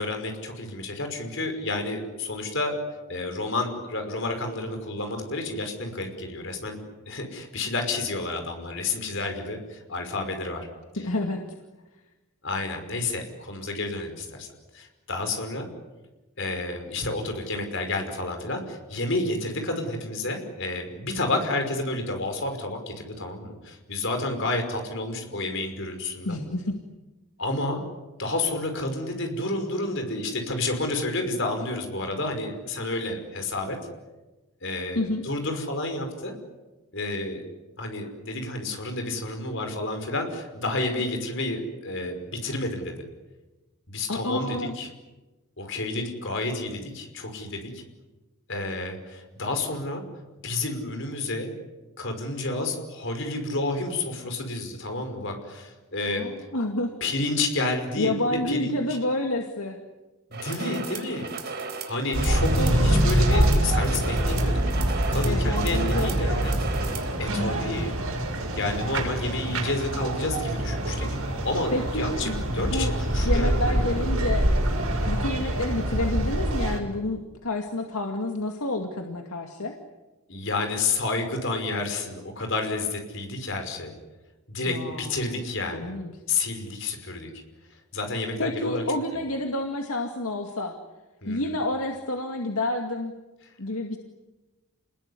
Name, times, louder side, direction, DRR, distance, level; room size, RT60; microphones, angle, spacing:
voice 1, 0.0-2.8 3.1-6.8 7.1-10.7 12.4-14.5 14.7-15.7 16.4-26.4 27.4-27.8 28.2-33.8 34.6-36.3 36.9-37.4 37.8-42.9 43.9-44.9 45.6-47.8 48.5-50.0 50.4-51.5 52.0-56.3 57.0-58.1 58.5-58.7 60.3-61.3 61.9-66.6 67.2-67.9 68.5-73.8 75.0-75.3 80.3-83.9 84.5-85.9 86.3-87.3 87.9-88.8 91.2-91.6, left 2 dB, 55° left, 5 dB, 5.5 m, -30 dB
voice 2, 11.0-11.4 26.3-26.7 35.0-35.2 44.1-44.7 56.1-56.9 58.0-59.8 65.1-66.1 66.3-66.6 71.7-72.9 73.2-74.5 75.1-79.8 84.7-85.3 85.7-86.2 88.4-90.7 91.3-93.1 93.6-94.0, left 2 dB, 75° left, 3 dB, 2.3 m, -29 dB
sound 1, 60.3-67.2, right 4 dB, 45° right, 3.9 m, -36 dB
sound 2, 62.1-76.8, right 1 dB, 70° right, 6.1 m, -25 dB
29.0 x 20.5 x 9.9 m, 1.1 s
head